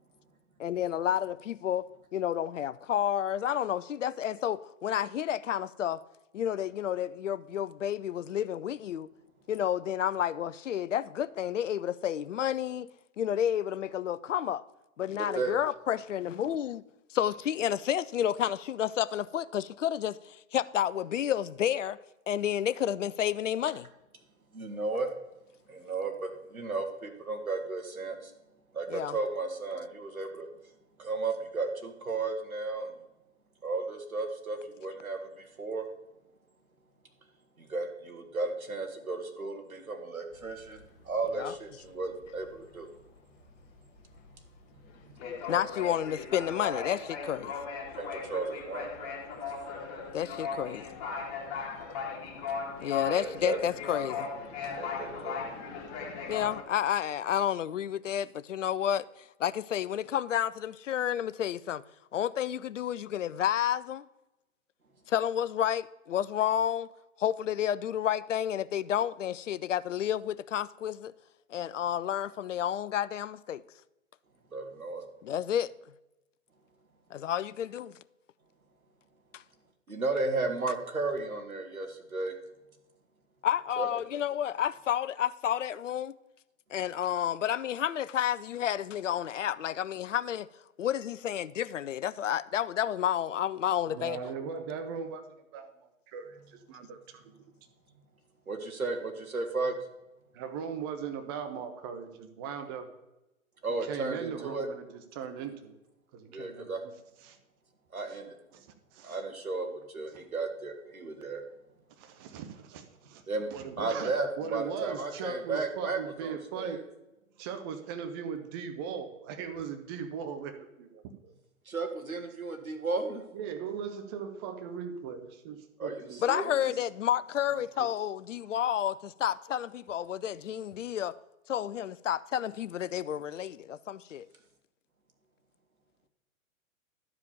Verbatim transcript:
And then a lot of the people, you know, don't have cars. I don't know. She that's and so when I hear that kind of stuff, you know, that you know that your your baby was living with you, you know, then I'm like, well, shit, that's a good thing. They able to save money, you know, they able to make a little come up. But now the girl pressuring the move. So she, in a sense, you know, kind of shooting herself in the foot because she could have just helped out with bills there, and then they could have been saving their money. You know it, you know it, but you know, people don't got good sense. Like yeah. I told my son, he was able to come up. He got two cars now, and all this stuff, stuff you wasn't having before. You got you got a chance to go to school to become an electrician. All that yeah. shit you wasn't able to do. Now she wanting to spend the money. That shit crazy. That shit crazy. Yeah, that's that that's crazy. Yeah, I, I I don't agree with that, but you know what? Like I say, when it comes down to them sharing, let me tell you something. Only thing you can do is you can advise them, tell them what's right, what's wrong. Hopefully they'll do the right thing, and if they don't, then shit, they got to live with the consequences and uh, learn from their own goddamn mistakes. That's it. That's all you can do. You know they had Mark Curry on there yesterday. I uh, you know what? I saw that. I saw that room, and um, but I mean, how many times do you had this nigga on the app? Like, I mean, how many? What is he saying differently? That's what I, that was that was my own my only thing. No, that room wasn't about Mark Curry. Just my little tournament. What you say? What you say, Fox? That room wasn't about Mark Curry. It just wound up. Oh, it came turned into room it. And it just turned into it. Cause it yeah, because I, I ended. I didn't show up until he got there. He was there. Then I left. What By it the was, time I Chuck came was back, Mike was being funny. Chuck was interviewing D. Wall. It was a D. Wall interview. Chuck was interviewing D. Wall? Yeah, go listen to the fucking replay. Oh, but I heard that Mark Curry told D. Wall to stop telling people, or was that Gene Deal told him to stop telling people that they were related or some shit.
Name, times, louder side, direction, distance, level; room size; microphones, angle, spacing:
voice 1, 0.6-1.8 2.1-6.0 6.3-9.1 9.5-12.9 13.2-14.6 15.0-16.8 17.2-20.1 20.5-22.0 22.3-23.8 28.9-29.1 41.4-41.5 45.5-47.5 50.1-50.8 52.8-54.2 56.3-59.0 59.4-61.8 62.1-64.0 65.1-66.9 67.2-71.1 71.5-73.6 75.3-75.7 77.1-77.9 83.4-86.1 86.7-90.5 90.8-94.2 126.2-131.1 131.5-134.2, left 10 dB, 60° left, 0.5 m, -30 dB
voice 2, 15.2-15.6 24.5-25.1 25.7-28.3 28.7-30.5 31.0-32.9 33.6-35.8 37.6-42.9 45.5-45.6 47.9-49.2 53.1-53.6 54.7-55.4 74.5-75.0 79.9-82.3 83.8-83.9 98.5-99.7 103.6-104.7 106.3-106.8 107.9-108.3 109.0-111.4 113.3-113.5 113.8-116.8 121.7-123.2 125.8-126.7, right 3 dB, 80° right, 1.9 m, -34 dB
sound 1, 40.3-41.5 41.9-42.1 42.4-56.6, left 5 dB, 30° left, 1.5 m, -38 dB
voice 3, 93.9-95.2 95.5-95.7 96.1-97.2 100.3-102.9 103.8-105.8 106.1-106.9 107.2-107.4 108.1-108.2 108.5-108.7 108.9-109.2 110.1-110.2 112.0-113.2 113.5-116.8 117.4-121.3 123.3-126.5 127.5-127.9, right 7 dB, 20° right, 0.5 m, -39 dB
12.0 x 4.9 x 6.8 m
figure-of-eight pair, 125°, 42 cm